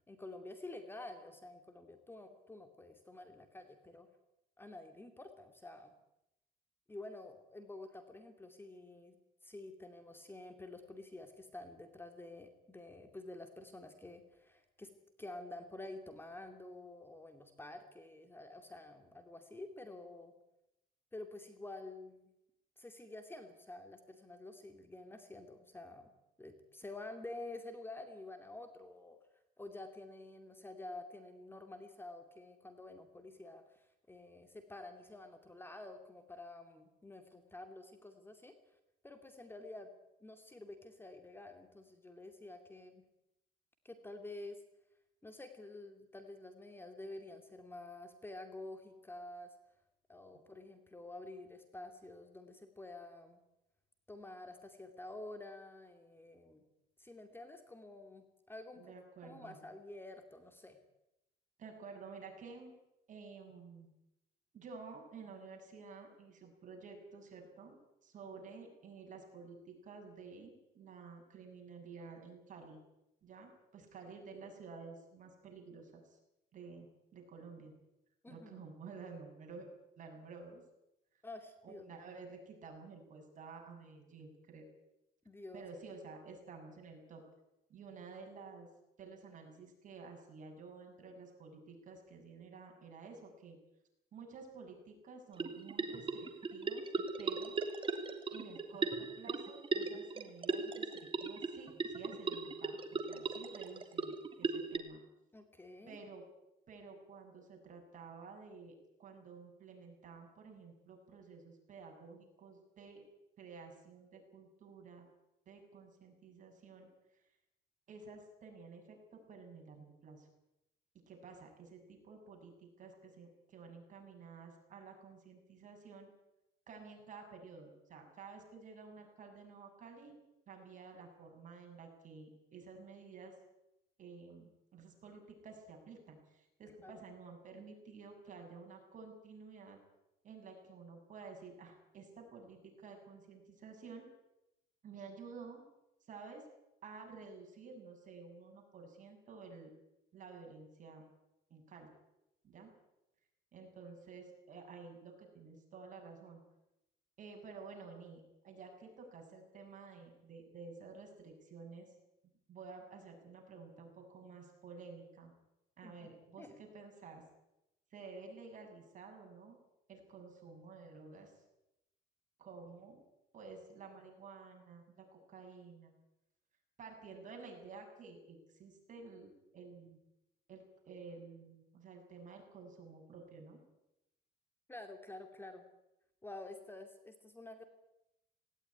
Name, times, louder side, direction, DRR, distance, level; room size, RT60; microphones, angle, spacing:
voice 1, 0.1-4.1 4.6-5.9 6.9-9.2 9.4-14.9 15.2-20.3 21.1-22.3 22.8-26.1 26.4-29.2 29.6-38.5 39.0-39.9 40.2-43.0 43.8-44.6 45.2-49.5 50.1-53.4 54.1-56.6 57.0-58.9 59.2-60.8 78.2-78.6 81.2-81.8 85.2-85.6 105.3-106.0 136.8-137.0 165.8-166.1 166.4-166.6 184.7-185.6 186.2-187.6, left 2 dB, 15° left, 7 dB, 2.5 m, -49 dB
voice 2, 58.8-59.6 61.6-62.7 63.1-63.9 64.5-67.8 68.0-72.8 73.2-76.2 76.5-77.7 78.3-79.7 80.0-80.6 81.6-84.7 85.5-87.2 87.7-88.7 89.0-93.6 94.1-96.9 97.2-97.6 98.3-105.0 105.9-106.2 106.7-108.7 109.0-113.0 113.4-115.1 115.5-117.2 117.9-120.3 120.9-126.1 126.7-130.2 130.5-133.4 134.0-139.8 140.2-144.1 144.8-145.6 146.0-146.5 146.8-149.7 150.1-151.0 151.5-151.9 152.4-152.7 153.5-156.4 157.2-161.9 162.5-165.3 165.8-167.2 167.9-169.6 169.9-171.4 172.4-173.0 173.3-175.9 176.8-180.0 180.5-183.6, right 4 dB, 50° right, 2 dB, 7.4 m, -52 dB
sound 1, 95.4-104.8, right 4 dB, 30° right, 2.6 m, -38 dB
18.5 x 18.5 x 9.9 m, 0.88 s
cardioid pair, 110°, 17 cm